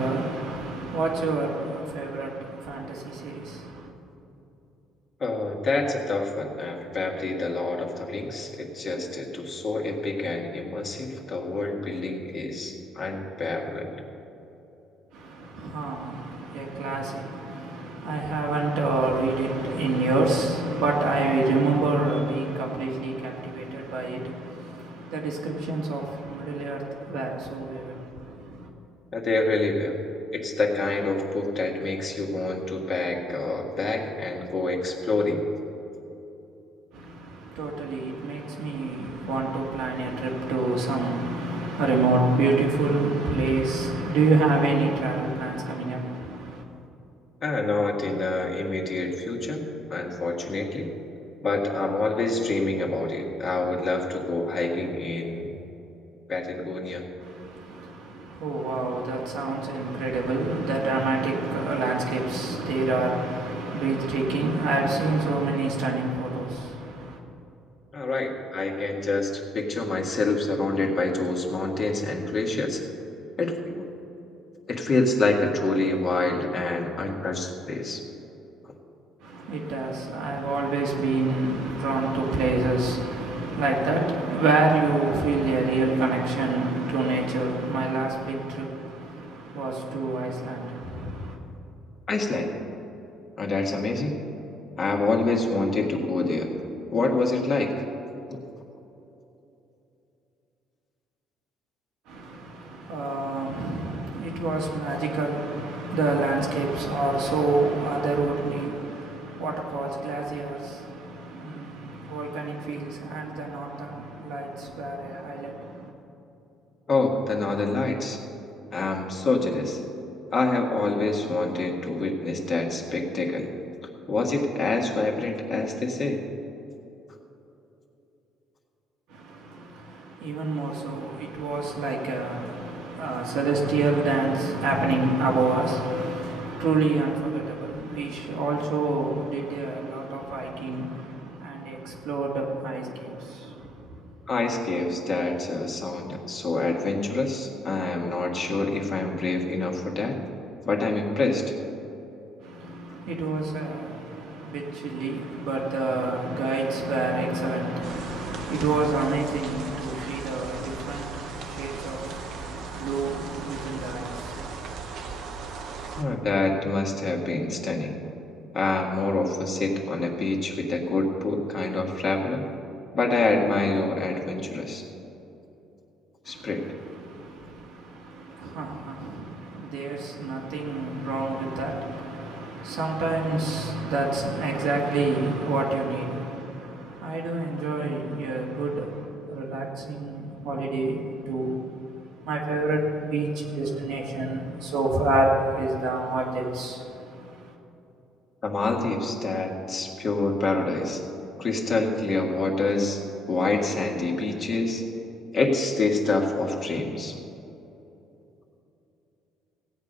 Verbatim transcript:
What's your favorite fantasy series? Uh, that's a tough one. Uh, probably The Lord of the Rings. It's just uh, too so epic and immersive. The world building is unparalleled. Huh, a classic. I haven't uh, read it in years, but I remember being completely captivated by it. The descriptions of Middle Earth were so vivid. Uh, they really will. It's the kind of book that makes you want to pack a bag and go exploring. Totally, it makes me want to plan a trip to some remote, beautiful place. Do you have any travel plans coming up? Uh, not in the immediate future, unfortunately, but I'm always dreaming about it. I would love to go hiking in Patagonia. Oh wow, that sounds incredible. The dramatic uh, landscapes there are breathtaking. I've seen so many stunning photos. All right, I can just picture myself surrounded by those mountains and glaciers. It, it feels like a truly wild and untouched place. It does. I've always been drawn to places like that where you feel a real connection to nature. My last big trip was to Iceland. Iceland, uh, that's amazing. I've always wanted to go there. What was it like? Uh, it was magical. The landscapes are so otherworldly. Waterfalls, glaciers, mm, volcanic fields, and the northern lights were a highlight. Oh, the Northern Lights. I'm so jealous. I have always wanted to witness that spectacle. Was it as vibrant as they say? Even more so, it was like a, a celestial dance happening above us. Truly unforgettable. We sh- also did a lot of hiking and explored the ice caves. Ice caves that uh, sound so adventurous. I am not sure if I am brave enough for that, but I'm impressed. It was a bit chilly, but the guides were excellent. It was amazing to see the different shades of blue within the ice. Uh, That must have been stunning. I'm more of a sit on a beach with a good book kind of traveler, but I admire your adventurous spirit. There's nothing wrong with that. Sometimes that's exactly what you need. I do enjoy a good, relaxing holiday too. My favorite beach destination so far is the Maldives. The Maldives, that's pure paradise. Crystal clear waters, white sandy beaches. It's the stuff of dreams.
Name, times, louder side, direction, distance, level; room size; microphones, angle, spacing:
voice 1, 0.0-3.9 15.1-28.7 36.9-46.6 57.2-67.2 79.2-91.4 102.1-115.9 129.1-144.0 152.4-164.7 176.3-176.6 177.0-191.6 192.2-197.5, right 3 dB, 85° right, 2.2 m, -28 dB
voice 2, 5.2-13.9 29.1-30.0 30.3-35.4 47.4-50.9 51.4-55.5 56.3-57.0 67.9-72.8 73.4-73.9 74.7-78.0 92.1-92.5 93.4-94.2 94.8-96.5 96.9-97.9 98.3-98.4 116.9-118.2 118.7-119.8 120.3-123.5 124.1-126.2 144.3-150.2 150.6-151.6 166.0-167.9 168.5-172.4 172.9-174.9 176.3-176.6 198.4-201.0 201.4-204.8 205.3-207.2, left 2 dB, 40° left, 1.8 m, -27 dB
Ambient Light Rain, 157.8-166.0, right 4 dB, 70° right, 1.0 m, -38 dB
16.5 x 8.5 x 5.4 m
cardioid pair, 110°, 0 cm